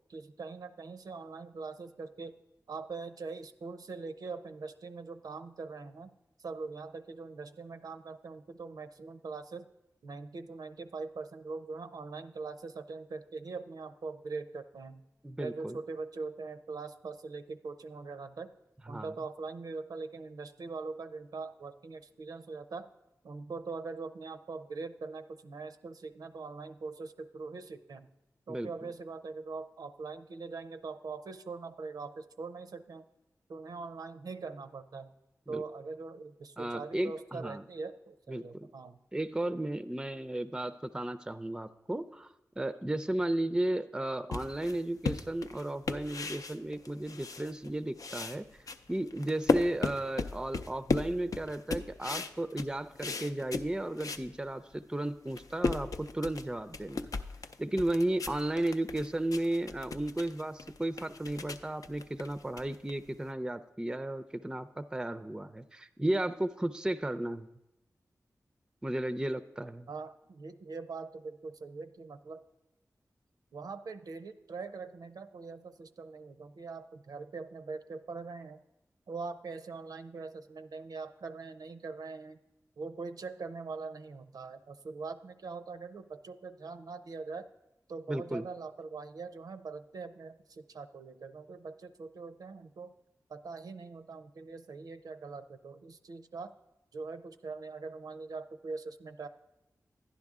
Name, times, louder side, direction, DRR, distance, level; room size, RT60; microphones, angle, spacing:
voice 1, 0.1-2.3 2.7-9.7 10.0-15.0 15.4-18.5 18.9-22.9 23.2-28.1 28.5-33.1 33.5-35.1 35.5-39.0 69.9-72.4 73.5-78.6 79.1-82.4 82.8-87.5 87.9-92.9 93.3-96.5 96.9-99.3, right 4 dB, 80° right, 10 dB, 0.5 m, -42 dB
voice 2, 15.2-15.8 18.9-19.1 28.5-28.7 35.5-35.6 36.6-37.6 38.3-38.7 39.1-42.3 42.6-48.4 48.9-57.1 57.6-67.5 68.8-69.9 88.1-88.4, right 1 dB, 10° right, 12 dB, 0.4 m, -34 dB
sound 1, 44.3-47.7 48.0-54.3 54.7-54.8 55.2-63.3, left 4 dB, 65° left, 0.5 m, -36 dB
11.0 x 10.5 x 3.6 m, 0.91 s
wide cardioid pair, 65°, 6 cm